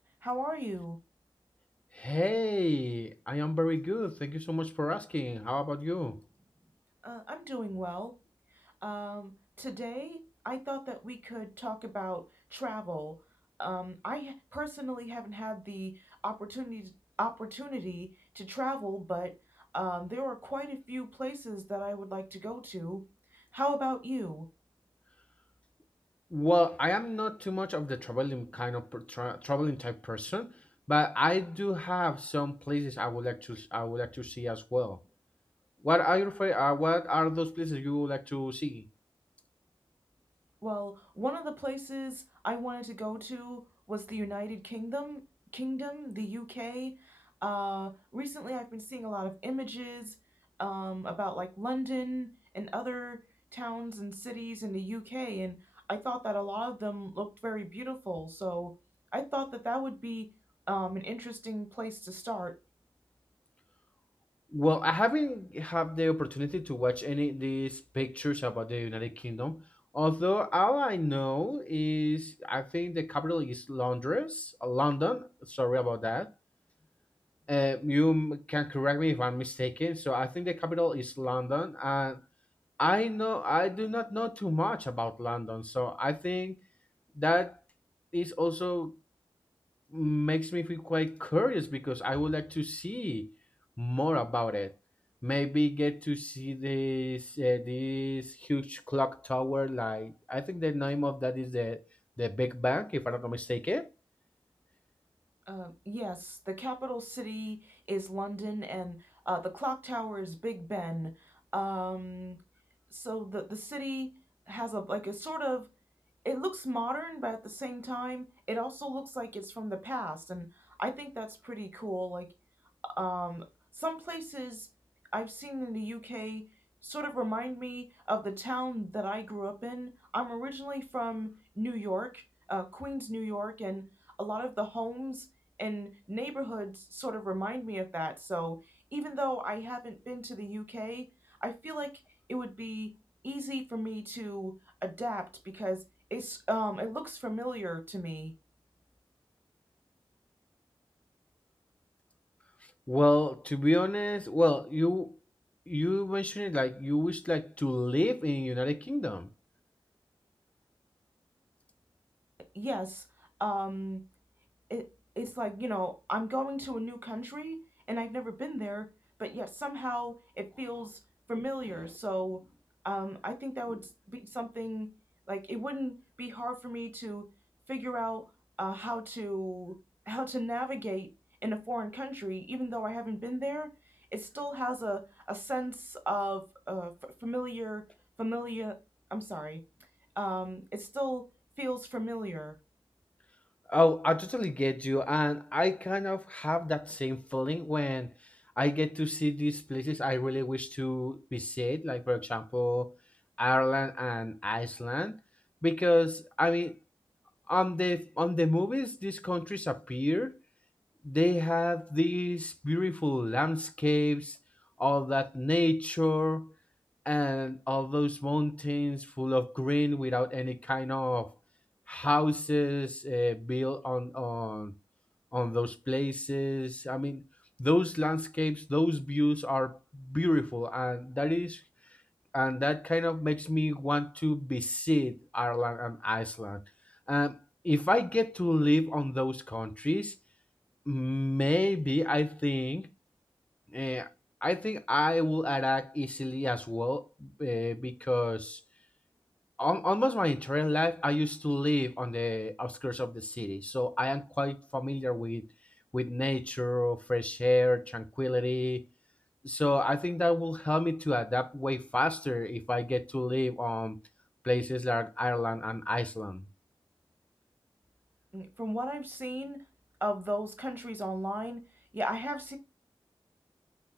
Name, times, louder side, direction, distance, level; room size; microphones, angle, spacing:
voice 1, 0.2-1.0 7.0-8.1 8.8-9.3 9.6-10.2 10.4-12.2 12.5-13.1 13.6-16.9 17.2-18.1 18.3-19.3 19.7-23.0 23.3-24.5 40.6-43.6 43.9-45.2 45.5-50.1 50.6-52.3 52.5-53.2 53.5-55.6 55.9-58.7 59.1-60.3 60.7-62.5 105.5-112.4 112.9-114.1 114.5-115.6 116.2-122.3 123.0-123.4 123.7-124.7 125.1-126.4 126.8-131.3 131.5-132.2 132.5-133.8 134.2-135.2 135.6-138.6 138.9-141.9 142.3-142.9 143.2-144.5 144.8-145.8 146.1-148.3 162.5-163.0 163.4-164.0 164.7-164.8 165.2-167.6 167.9-168.9 169.2-171.0 171.3-172.4 172.8-173.8 174.1-174.9 175.3-177.2 177.7-178.2 178.6-179.7 180.1-181.1 181.4-183.7 184.1-186.9 187.2-187.8 188.2-188.7 189.1-189.6 190.2-191.2 191.6-192.6 268.3-269.6 270.0-271.6 271.9-272.6, equal, 20° right, 0.8 m, -36 dB
voice 2, 1.9-6.2 26.3-30.5 30.9-35.0 35.8-38.8 64.5-69.6 69.9-76.3 77.5-82.2 82.8-86.6 87.1-87.5 88.1-88.9 89.9-93.3 93.8-94.7 95.2-101.8 102.2-103.9 152.9-155.1 155.7-159.3 193.7-198.1 198.6-202.9 203.4-205.1 205.6-206.7 207.5-210.3 211.0-214.4 214.8-216.5 217.1-221.3 221.9-224.7 225.3-227.2 227.6-231.6 232.3-236.6 237.1-237.4 237.6-240.1 240.9-242.8 243.7-244.1 244.4-248.6 249.6-255.5 255.9-258.8 259.4-264.0 264.4-266.4, left 1 dB, 15° left, 0.4 m, -30 dB
4.0 x 2.1 x 3.7 m
wide cardioid pair, 70°, 9 cm